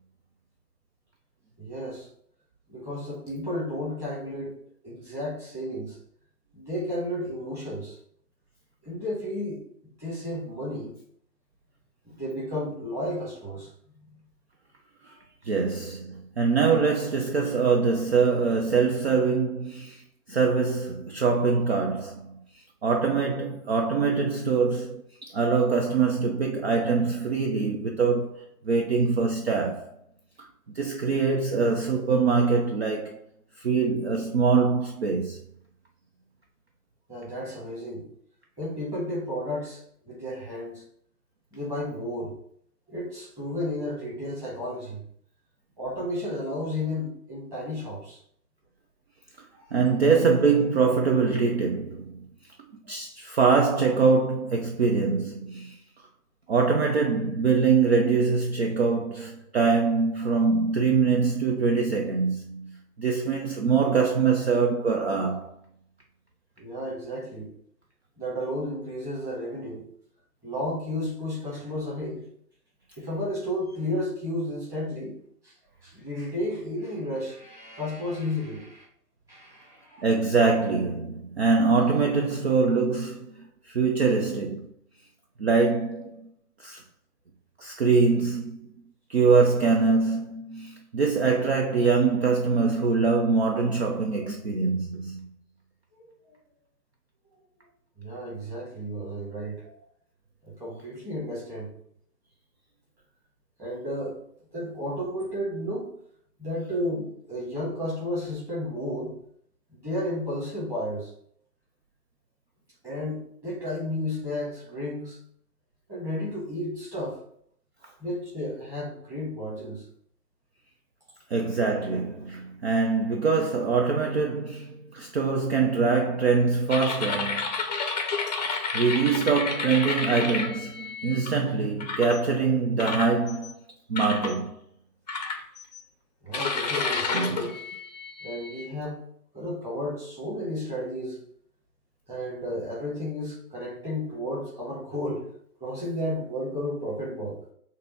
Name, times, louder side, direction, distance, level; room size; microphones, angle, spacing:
voice 1, 1.6-2.1 2.7-4.5 4.8-6.0 6.5-8.0 8.8-9.6 10.0-10.9 12.0-13.7 37.1-38.0 38.6-40.8 41.5-42.3 42.9-45.0 45.8-48.2 49.5-49.7 66.6-67.5 68.2-69.8 70.4-72.2 73.0-75.1 75.4-75.5 75.8-78.9 79.3-80.1 96.3-96.4 98.0-99.8 100.4-101.7 103.6-104.2 104.5-105.9 106.4-109.1 109.7-111.1 112.8-115.2 115.9-117.2 118.0-119.8 136.2-137.6 138.2-139.0 139.3-141.2 142.1-145.2 145.6-147.4, left 1 dB, 5° right, 1.4 m, -32 dB
voice 2, 15.5-20.0 20.3-22.4 22.8-29.9 30.4-30.5 30.7-33.2 33.6-35.4 49.7-52.3 52.7-55.8 56.5-65.5 80.0-84.7 85.4-86.3 86.6-86.8 87.6-88.7 89.1-95.3 121.3-127.5 128.7-133.6 133.9-134.6 137.1-137.4, right 4 dB, 40° right, 0.5 m, -24 dB
sound 1, 126.7-131.3 131.8-132.2 132.8-133.5 134.0-134.3 135.1-135.8 136.3-138.6, left 4 dB, 25° left, 0.6 m, -30 dB
6.5 x 2.7 x 5.3 m
hypercardioid pair, 155°, 48 cm